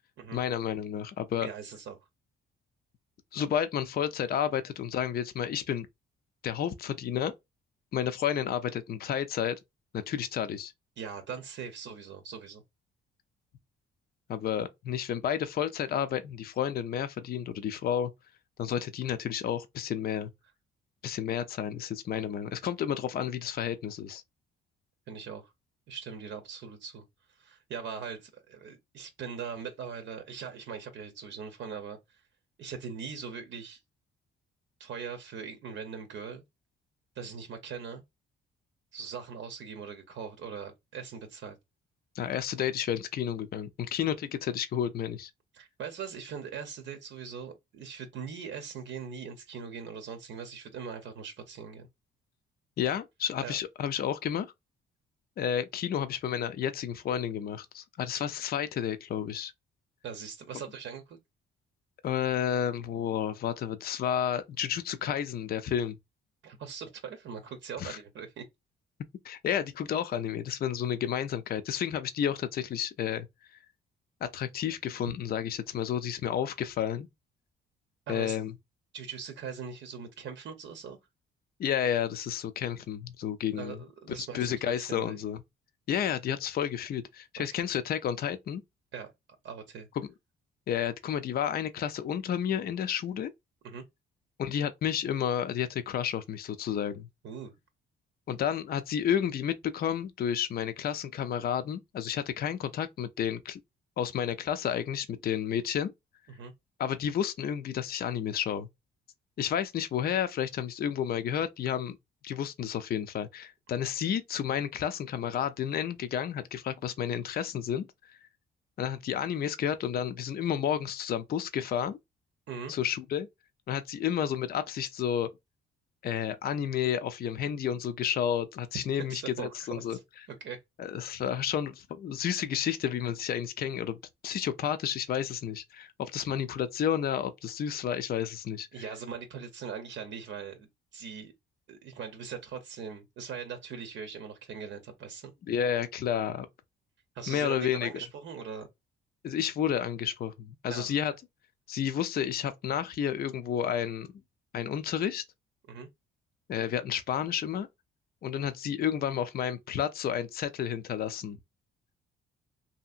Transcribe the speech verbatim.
Mhm. meiner Meinung nach. Aber Ja, ist es auch. sobald man Vollzeit arbeitet und sagen wir jetzt mal, ich bin der Hauptverdiener, meine Freundin arbeitet in Teilzeit, natürlich zahle ich. Ja, dann safe sowieso, sowieso. Aber nicht, wenn beide Vollzeit arbeiten, die Freundin mehr verdient oder die Frau, dann sollte die natürlich auch ein bisschen mehr, bisschen mehr zahlen, ist jetzt meine Meinung. Es kommt immer drauf an, wie das Verhältnis ist. Finde ich auch. Ich stimme dir da absolut zu. Ja, aber halt, äh, ich bin da mittlerweile, ich, ja, ich meine, ich habe ja jetzt sowieso eine Freundin, aber ich hätte nie so wirklich teuer für irgendein random Girl, das ich nicht mal kenne, so Sachen ausgegeben oder gekauft oder Essen bezahlt. Na, erste Date, ich wäre ins Kino gegangen. Und Kinotickets hätte ich geholt, mehr nicht. Weißt du was? Ich finde erste Date sowieso, ich würde nie essen gehen, nie ins Kino gehen oder sonst irgendwas. Ich würde immer einfach nur spazieren gehen. Ja, habe Ja. ich, hab ich auch gemacht. Äh, Kino habe ich bei meiner jetzigen Freundin gemacht. Ah, das war das zweite Date, glaube ich. Da siehst du, was habt ihr euch angeguckt? Ähm, boah, warte, das war Jujutsu Kaisen, der Film. Was zum Teufel? Man guckt sie auch an, oder wie? Ja, die guckt auch Anime. Das war so eine Gemeinsamkeit. Deswegen habe ich die auch tatsächlich äh, attraktiv gefunden, sage ich jetzt mal so. Sie ist mir aufgefallen. Aber ist Ähm, Jujutsu Kaisen nicht so mit Kämpfen und so ist auch? ja, ja, das ist so Kämpfen, so gegen Also, das bös- meinst du böse nicht mit Geister und Hentai? so. Ja, ja, die hat's voll gefühlt. Ich weiß, kennst du Attack on Titan? Ja, A O T. Guck, ja, ja, guck mal, die war eine Klasse unter mir in der Schule Mhm. und die hat mich immer, die hatte Crush auf mich sozusagen. Uh. Und dann hat sie irgendwie mitbekommen durch meine Klassenkameraden, also ich hatte keinen Kontakt mit den Kl- aus meiner Klasse eigentlich, mit den Mädchen, Mhm. aber die wussten irgendwie, dass ich Animes schaue. Ich weiß nicht woher, vielleicht haben die es irgendwo mal gehört, die haben, die wussten das auf jeden Fall. Dann ist sie zu meinen Klassenkameradinnen gegangen, hat gefragt, was meine Interessen sind. Und dann hat die Animes gehört und dann, wir sind immer morgens zusammen Bus gefahren Mhm. zur Schule. Und dann hat sie immer so mit Absicht so äh, Anime auf ihrem Handy und so geschaut, hat sich neben mich Oh gesetzt und so. Gott. Okay. Es war schon eine süße Geschichte, wie man sich eigentlich kennt. Oder psychopathisch, ich weiß es nicht. Ob das Manipulation war, ob das süß war, ich weiß es nicht. Ja, so Manipulation eigentlich ja nicht, weil sie, ich meine, du bist ja trotzdem, es war ja natürlich, wie ihr euch immer noch kennengelernt habt, weißt du? Ja, ja, klar. Hast du Mehr sie dann oder wieder weniger. angesprochen oder? Also ich wurde angesprochen. Also Ja. sie hat, sie wusste, ich habe nach hier irgendwo einen einen Unterricht. Mhm. Äh, wir hatten Spanisch immer. Und dann hat sie irgendwann mal auf meinem Platz so einen Zettel hinterlassen.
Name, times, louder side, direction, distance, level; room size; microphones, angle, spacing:
voice 1, 0.3-1.5 3.3-5.9 6.4-7.3 7.9-9.6 9.9-10.7 14.3-18.1 18.6-20.3 21.0-24.2 42.2-45.3 52.8-54.5 55.4-59.5 62.0-66.0 67.8-68.0 69.2-73.3 74.2-77.1 78.1-78.5 81.6-83.8 84.3-85.4 85.9-88.6 90.0-90.1 90.7-93.3 94.4-97.1 98.3-103.6 104.0-105.9 106.8-108.7 109.4-112.0 112.2-118.1 118.8-122.0 122.7-123.3 123.7-125.3 126.0-130.0 130.8-134.0 134.2-138.9 145.5-146.5 147.3-147.9 149.2-151.1 151.7-154.1 154.5-155.2 156.5-157.7 158.2-161.4, left 9 dB, 50° left, 0.5 m, -31 dB
voice 2, 1.4-2.0 11.0-12.6 25.1-25.5 25.9-27.0 27.4-32.2 32.6-33.8 34.8-36.4 37.2-38.0 38.9-41.6 45.5-51.9 53.4-53.6 60.0-61.2 66.4-68.4 78.1-78.4 78.9-81.0 83.5-85.2 87.4-87.5 88.9-89.1 89.4-89.9 93.6-93.8 97.2-97.5 106.3-106.5 122.5-122.7 129.1-130.0 130.3-130.6 138.7-141.3 141.7-145.3 147.2-148.7 150.7-151.0 155.7-155.9, right 6 dB, 70° right, 0.7 m, -41 dB
2.8 x 2.7 x 2.4 m
cardioid pair, 90°, 20 cm